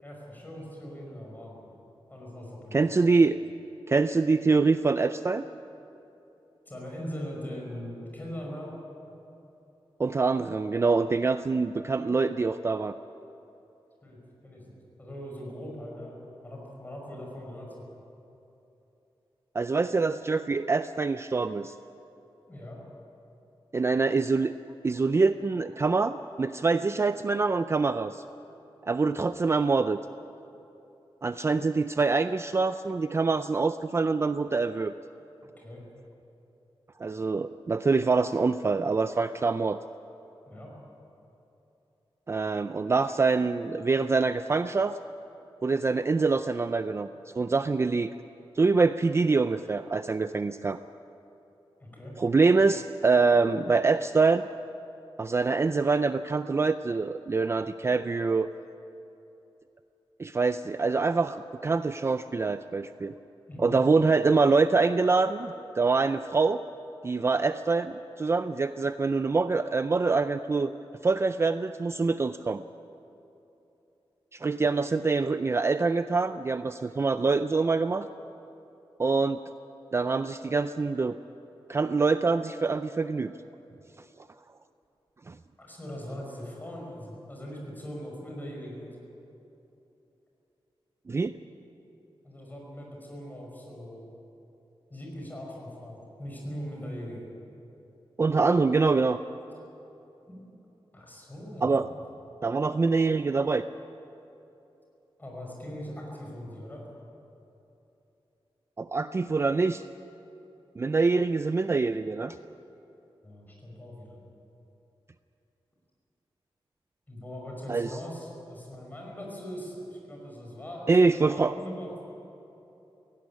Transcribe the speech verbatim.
Kennst du die, kennst du die Theorie von Epstein? Seine Insel mit den Kindern, ne? Unter anderem, genau, und den ganzen bekannten Leuten, die auch da waren. Stimmt, kenn ich nicht. Also so grob halt, ne? Man hat, man hat wohl davon gehört so. Also weißt du ja, dass Jeffrey Epstein gestorben ist? Ja. In einer isol isolierten Kammer mit zwei Sicherheitsmännern und Kameras. Er wurde trotzdem ermordet. Anscheinend sind die zwei eingeschlafen, die Kameras sind ausgefallen und dann wurde er erwürgt. Okay. Also natürlich war das ein Unfall, aber es war klar Mord. Ja. Ähm, und nach seinen, während seiner Gefangenschaft wurde seine Insel auseinandergenommen. Es wurden Sachen geleakt. So wie bei P. Diddy ungefähr, als er im Gefängnis kam. Okay. Problem ist, ähm, bei Epstein, auf seiner Insel waren ja bekannte Leute, Leonardo DiCaprio, ich weiß nicht, also einfach bekannte Schauspieler als Beispiel. Und da wurden halt immer Leute eingeladen. Da war eine Frau, die war Epstein zusammen. Sie hat gesagt, wenn du eine Modelagentur erfolgreich werden willst, musst du mit uns kommen. Sprich, die haben das hinter ihren Rücken ihrer Eltern getan. Die haben das mit hundert Leuten so immer gemacht. Und dann haben sich die ganzen bekannten Leute an sich an die vergnügt. Achso, das war jetzt die Frauen, also nicht bezogen auf Minderjährige. Wie? Also das war mehr bezogen auf so jegliche Art von Frauen, nicht nur Minderjährige. Unter anderem, genau, genau. Ach so. Aber da waren auch Minderjährige dabei. Aber es ging nicht aktiv um die, oder? Ob aktiv oder nicht, Minderjährige sind Minderjährige, ne? Ja, stimmt auch wieder. Boah, heute also, was meine Meinung dazu ist, ich glaube, das ist wahr. Hey, ich wollte fragen.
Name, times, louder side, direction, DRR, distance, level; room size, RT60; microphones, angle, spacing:
voice 1, 0.0-1.7 2.1-2.8 6.7-8.8 14.0-17.9 22.5-22.9 35.6-35.9 40.5-40.8 51.8-52.2 63.5-63.8 85.6-89.1 92.2-94.1 94.9-97.3 100.3-100.4 100.9-101.9 105.2-106.9 113.2-114.2 117.1-122.0, equal, 20° left, -1 dB, 5.3 m, -41 dB
voice 2, 2.7-3.4 3.9-5.4 10.0-13.0 19.5-21.7 23.7-24.5 24.8-28.2 28.8-30.0 31.2-34.9 37.0-39.8 42.3-45.0 45.6-47.1 47.4-48.1 48.6-50.8 52.2-54.5 55.2-58.5 60.2-63.1 63.6-66.6 67.0-70.7 71.0-72.6 74.3-78.1 79.0-79.4 79.9-81.2 81.7-83.3 85.3-85.4 91.1-91.4 98.2-99.2 101.6-101.9 102.4-103.6 108.8-109.8 110.8-112.4 117.7-118.0 120.9-121.5, right 4 dB, 30° right, 11 dB, 0.4 m, -25 dB
17.0 x 16.5 x 9.5 m, 3.0 s
wide cardioid pair, 165°, 10 cm